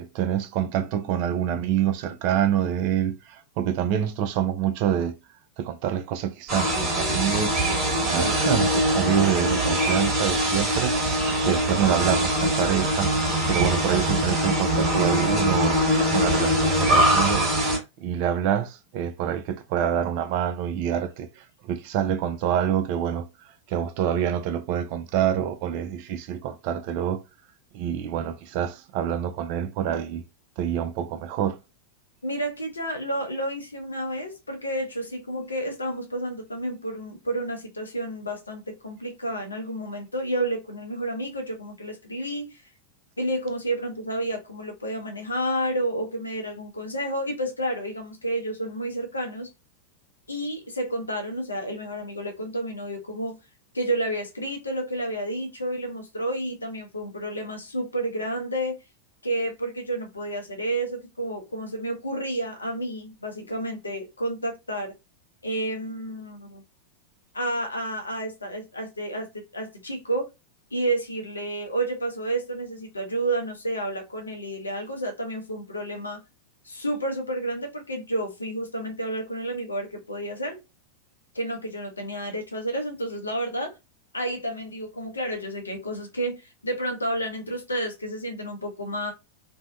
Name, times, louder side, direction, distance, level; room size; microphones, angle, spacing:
voice 1, 0.0-5.1 5.6-11.0 11.4-13.1 13.5-17.5 18.0-23.3 23.7-27.2 27.7-30.2 30.6-31.6, right 10 dB, 45° right, 0.3 m, -26 dB
sound 1, 6.5-17.8, right 1 dB, 30° right, 1.2 m, -23 dB
voice 2, 32.2-42.6 43.2-49.5 50.3-53.4 53.7-58.8 59.2-64.9 65.4-66.6 67.3-70.3 70.7-76.2 76.6-80.6 81.3-83.7 84.1-89.1, right 1 dB, 80° left, 0.6 m, -30 dB
2.6 x 2.1 x 2.3 m
figure-of-eight pair, 90°, 0 cm